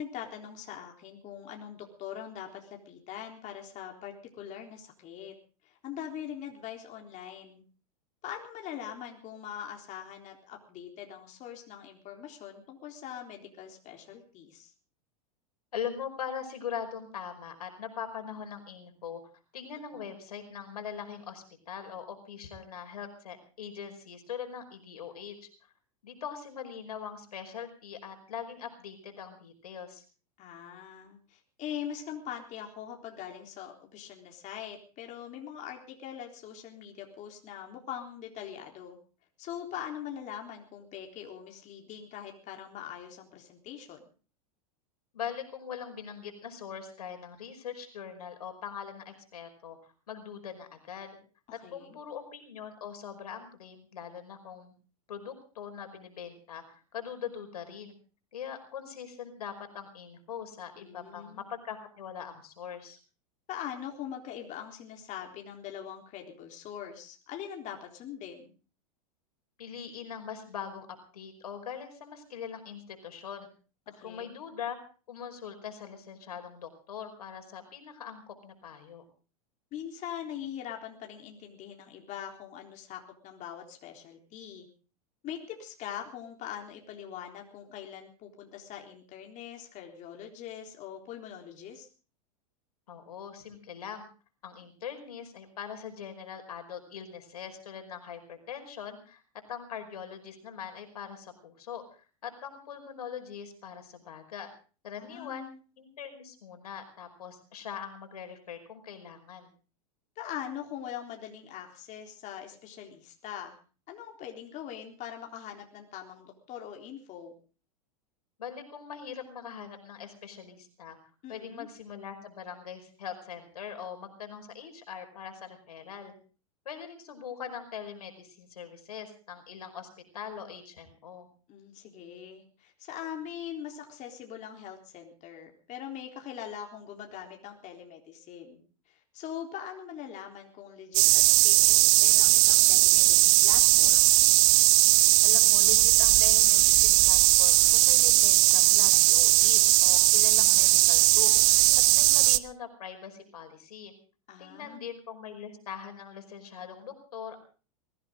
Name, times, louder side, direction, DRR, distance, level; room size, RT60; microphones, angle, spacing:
voice 1, 0.0-5.4 5.6-7.6 8.2-14.7 19.9-20.1 30.4-39.0 39.4-44.0 51.6-52.0 60.8-61.4 63.5-68.5 73.9-74.4 79.7-84.7 85.2-91.9 105.0-105.6 110.2-113.6 113.9-117.3 121.2-121.7 131.5-144.0 154.3-154.9, left 9 dB, 40° left, 2 dB, 3.8 m, -42 dB
voice 2, 15.7-19.2 19.5-25.4 26.0-30.0 45.1-49.8 50.1-51.2 51.5-54.7 55.1-57.9 58.3-63.0 69.6-70.9 71.1-73.5 74.0-74.8 75.1-79.0 92.9-94.0 94.4-99.2 99.5-104.5 104.8-105.5 105.8-109.5 118.4-121.0 121.3-126.1 126.6-131.3 145.2-151.3 151.9-153.9 154.4-157.4, left 8 dB, 85° left, 6 dB, 5.1 m, -42 dB
sound 1, 140.9-152.4, right 21 dB, 55° right, 0.9 m, -19 dB
22.5 x 16.5 x 3.8 m, 0.38 s
hypercardioid pair, 110°, 19 cm